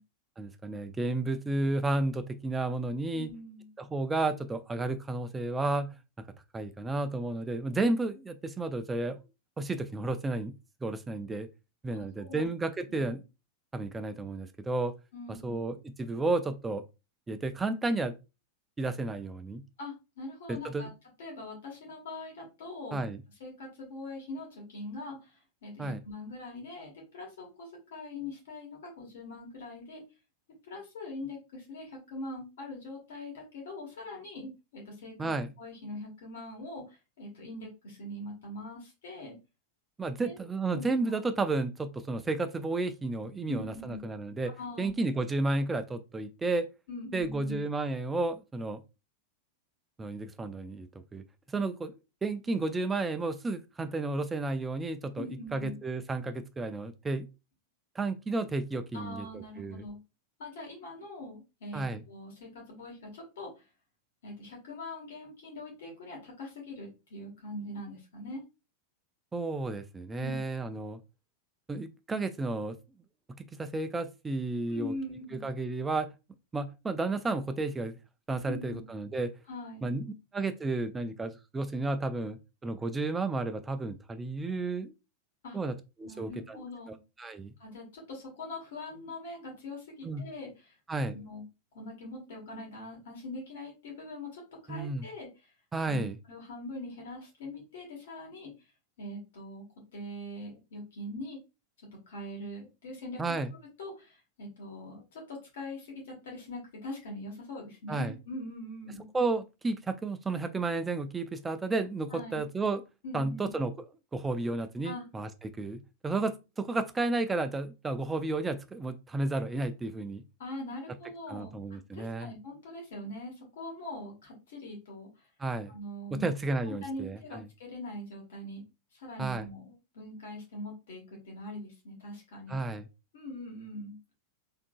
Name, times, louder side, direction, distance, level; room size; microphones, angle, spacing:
voice 1, 0.4-3.3 3.8-6.0 6.5-9.2 9.6-10.5 10.8-11.5 11.8-13.2 13.7-14.9 15.4-16.8 17.3-18.2 18.8-19.6 20.5-20.9 22.9-23.2 25.8-26.0 35.2-35.5 40.0-44.5 44.8-46.7 47.1-48.8 50.0-51.2 51.5-51.9 52.2-57.3 58.0-59.8 61.7-62.0 69.3-71.0 71.7-72.8 73.4-74.9 75.4-76.1 76.5-78.0 78.3-79.3 79.8-84.9 85.5-85.7 86.0-86.6 87.2-87.5 90.0-90.3 90.9-91.2 94.7-95.1 95.7-96.2 103.2-103.5 107.9-108.1 109.1-112.8 113.1-113.7 114.1-115.3 115.6-120.2 121.3-122.3 125.4-125.7 126.1-127.5 129.2-129.5 132.5-132.9, right 2 dB, 15° right, 0.5 m, -32 dB
voice 2, 3.1-3.7 11.9-12.5 12.9-13.1 15.1-15.6 19.8-20.9 21.2-23.0 23.4-30.0 30.6-35.3 35.6-39.4 40.2-40.4 40.7-40.8 41.1-41.2 43.5-44.0 44.6-45.0 46.9-47.6 55.2-55.8 58.9-60.0 60.4-63.6 64.2-68.4 70.2-70.4 74.7-75.4 78.4-78.9 79.5-79.9 85.4-85.6 86.0-87.0 87.6-90.7 91.1-91.4 91.7-95.5 95.8-98.5 99.0-99.6 99.9-101.4 101.9-103.4 103.8-109.1 112.1-112.5 113.0-113.5 114.8-115.0 120.4-121.6 121.9-125.1 125.7-126.3 126.7-128.6 128.9-132.6 133.1-134.0, left 1 dB, 60° left, 1.9 m, -42 dB
3.7 x 3.6 x 2.3 m
figure-of-eight pair, 90°, 0 cm